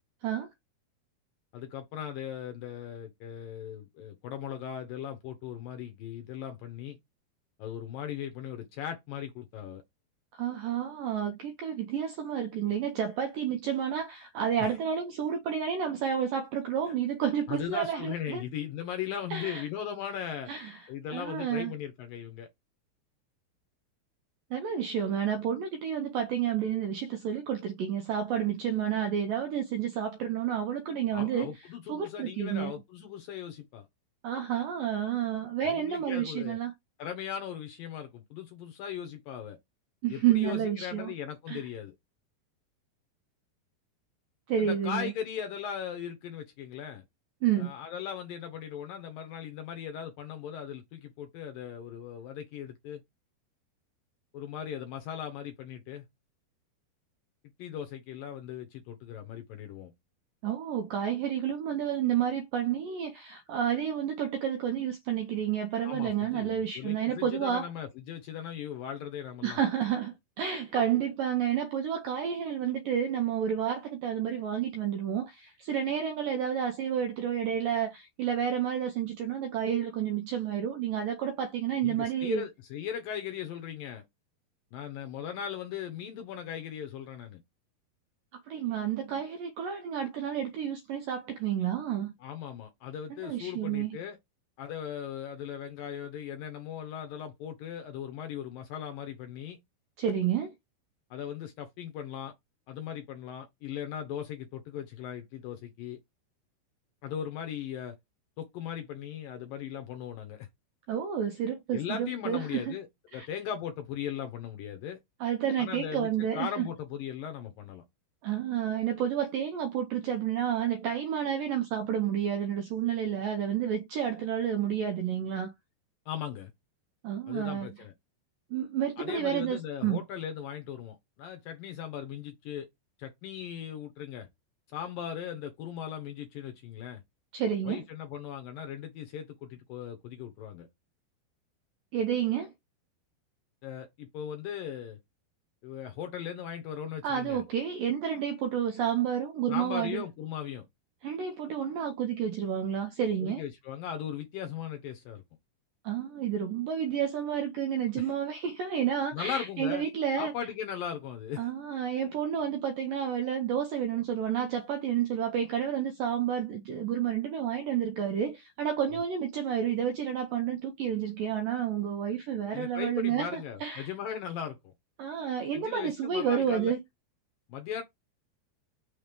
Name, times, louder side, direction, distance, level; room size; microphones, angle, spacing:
voice 1, 1.5-7.0 7.6-9.8 14.6-14.8 16.9-17.0 17.5-22.5 31.1-33.9 35.6-36.6 37.0-39.6 40.1-42.0 44.6-47.0 47.6-53.0 54.3-56.0 57.6-59.9 65.8-69.6 81.8-84.0 84.7-87.4 92.2-94.2 94.6-99.6 101.1-102.3 102.7-106.0 107.0-108.0 108.4-110.5 111.7-112.9 113.1-115.0 115.6-117.8 126.1-126.5 127.3-127.9 129.0-132.7 133.0-134.3 134.7-137.0 137.6-140.7 143.6-145.0 145.6-147.4 149.5-150.7 153.2-155.2 158.0-158.1 159.1-159.9 160.2-161.5 172.5-174.7 175.5-176.7 177.5-177.8, left 9 dB, 70° left, 2.2 m, -38 dB
voice 2, 10.4-18.4 19.3-19.7 20.5-20.8 21.1-21.7 24.5-31.5 31.9-32.7 34.2-36.7 40.0-41.1 41.5-41.6 44.5-45.1 47.4-47.7 60.4-67.7 69.4-82.5 88.5-92.1 93.2-94.0 100.0-100.5 110.9-112.7 113.1-113.3 115.2-116.7 118.2-125.5 127.0-127.7 128.5-130.0 137.3-137.8 141.9-142.5 147.0-150.1 151.0-153.4 155.8-160.3 161.4-173.9 175.0-176.8, right 9 dB, 80° right, 2.0 m, -30 dB
6.2 x 3.1 x 5.1 m
omnidirectional pair, 4.9 m